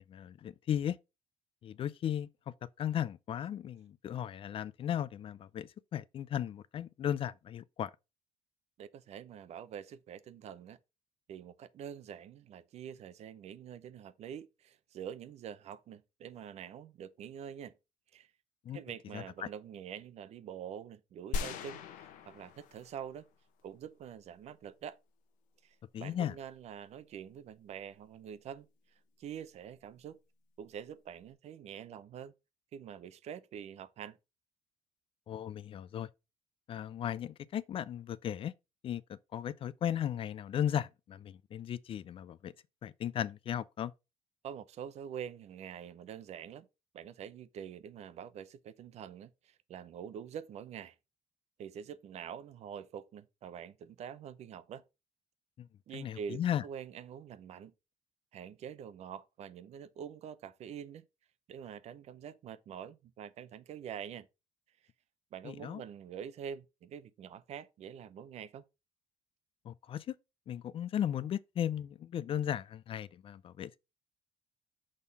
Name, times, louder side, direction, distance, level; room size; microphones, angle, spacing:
voice 1, 0.1-1.0 1.6-2.3 2.8-7.9 18.7-18.8 19.1-19.5 25.9-26.4 35.3-36.1 36.7-38.5 38.8-42.5 42.8-43.9 55.6-55.7 55.9-56.6 65.4-65.8 69.6-70.2 70.5-73.8, left 10 dB, 45° left, 0.4 m, -36 dB
voice 2, 8.8-10.8 11.3-17.7 18.1-18.3 18.7-23.3 23.6-25.0 25.6-28.7 29.2-30.2 30.6-32.3 32.7-34.2 44.4-46.7 46.9-51.0 51.6-54.8 55.9-57.7 58.3-61.0 61.5-64.3 65.3-68.6, right 8 dB, 55° right, 0.6 m, -46 dB
sound 1, 21.3-23.3 23.6-23.7, left 5 dB, 85° left, 1.0 m, -39 dB
6.5 x 3.7 x 5.3 m
cardioid pair, 125°, 13 cm